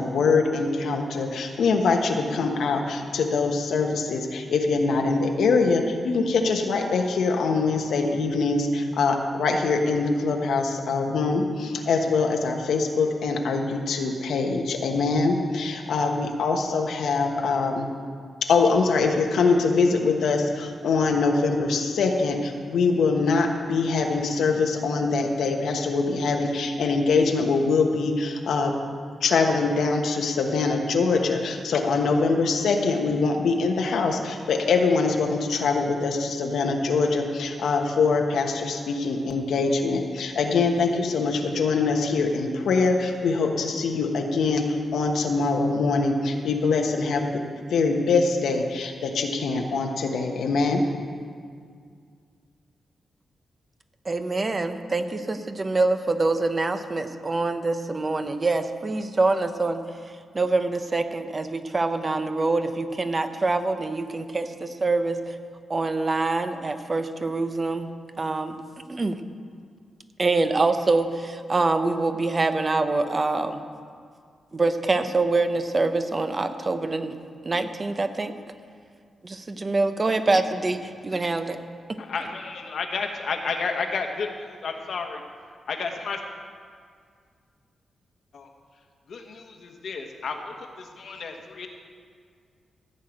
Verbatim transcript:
Word Encounter. We invite you to come out to those services. If you're not in the area, you can catch us right back here on Wednesday evenings, uh, right here in the Clubhouse uh, room, as well as our Facebook and our YouTube page. Amen. Uh, we also have, um, oh, I'm sorry, if you're coming to visit with us on November second, we will not be having service on that day. Pastor will be having an engagement where we'll be uh, traveling down to Savannah, Georgia. So on November second, we won't be in the house, but everyone is welcome to travel with us to Savannah, Georgia uh, for Pastor Speaking engagement. Again, thank you so much for joining us here in prayer. We hope to see you again on tomorrow morning. Be blessed and have the very best day that you can on today. Amen. Amen. Thank you, Sister Jamila, for those announcements on this morning. Yes, please join us on November the second as we travel down the road. If you cannot travel, then you can catch the service online at First Jerusalem. Um, and also, uh, we will be having our uh, breast cancer awareness service on October the nineteenth, I think. Sister Jamila, go ahead, Pastor D. You can handle it. I- I got, I, I got, I got good. I'm sorry. I got my. Uh, good news is this: I woke up this morning at three.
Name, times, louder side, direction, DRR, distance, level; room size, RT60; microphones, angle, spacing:
voice 1, 0.0-17.9 18.5-28.7 29.2-50.8, left 4 dB, 90° left, 2 dB, 1.3 m, -23 dB
voice 2, 54.1-59.8 60.3-65.2 65.7-67.9 68.2-68.5 68.9-69.2 70.2-73.6 74.5-77.1 77.4-78.3 79.2-80.8 81.0-81.6 81.9-82.0, right 3 dB, 30° right, 8 dB, 0.8 m, -25 dB
voice 3, 82.0-85.2 85.7-86.2 88.3-88.5 89.1-91.7, left 4 dB, 65° left, 4 dB, 1.3 m, -32 dB
15.0 x 5.7 x 8.9 m, 2.1 s
wide cardioid pair, 115°, 0 cm